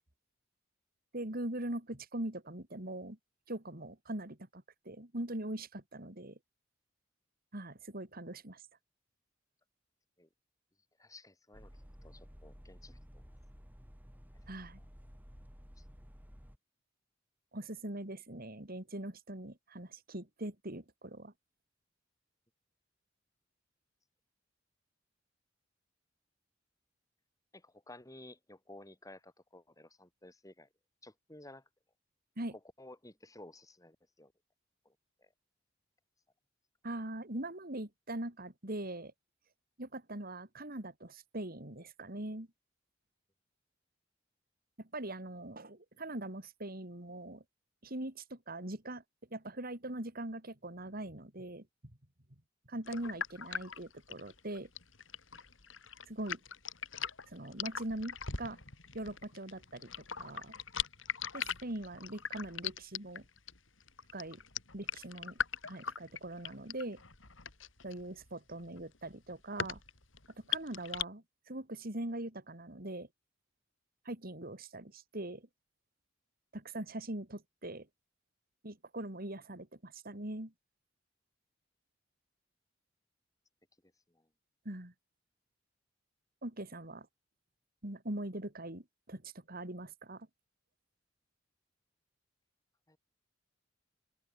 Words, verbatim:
で、Google の口コミとか見ても、評価もかなり高くて、本当に美味しかったので、はい、すごい感動しました。うん、確かにそういうの聞くと、ちょっと現地の人もやりたいはい。なって思いましたね。おすすめですね。現地の人に話聞いてっていうところは。何か他に旅行に行かれたところでロサンゼルス以外で、直近じゃなくても、はい。ここに行ってすごいおすすめですよ、みたいなところってあったりされますか？ああ、今まで行った中で良かったのはカナダとスペインですかね。やっぱりあの、カナダもスペインも日にちとか時間、やっぱフライトの時間が結構長いので、簡単には行けないというところで、すごい、その街並みがヨーロッパ調だったりとか、で、スペインはでかなり歴史も深い、歴史も、はい、深いところなので、そういうスポットを巡ったりとか、あとカナダはすごく自然が豊かなので、ハイキングをしたりして、たくさん写真撮って、い心も癒されてましたね。素敵ですね。うん。オッケーさんは思い出深い土地とかありますか？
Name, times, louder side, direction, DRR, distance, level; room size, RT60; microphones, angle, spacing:
voice 1, 1.1-3.2 3.5-6.4 7.5-8.6 14.5-14.8 17.5-21.3 32.4-32.6 36.8-39.1 39.8-42.5 44.8-47.4 47.8-49.0 49.3-51.7 52.7-54.7 56.1-56.4 57.3-58.6 58.9-60.5 61.3-63.3 64.1-64.4 64.7-65.4 65.6-67.0 67.8-69.8 70.5-73.1 74.1-75.5 76.5-77.9 78.6-80.5 84.7-84.9 86.4-87.1 87.8-90.3, right 1 dB, 50° right, 3.7 m, -42 dB
voice 2, 11.0-11.7 12.0-13.0 15.8-15.9 27.5-30.7 31.0-31.6 32.5-34.3 34.9-35.0 35.2-35.3 84.1-84.2 92.9-93.0, left 1 dB, 20° left, 5.5 m, -54 dB
sound 1, 11.5-16.6, equal, 10° right, 7.7 m, -54 dB
sound 2, 52.9-71.0, left 7 dB, 85° left, 4.5 m, -41 dB
open air
head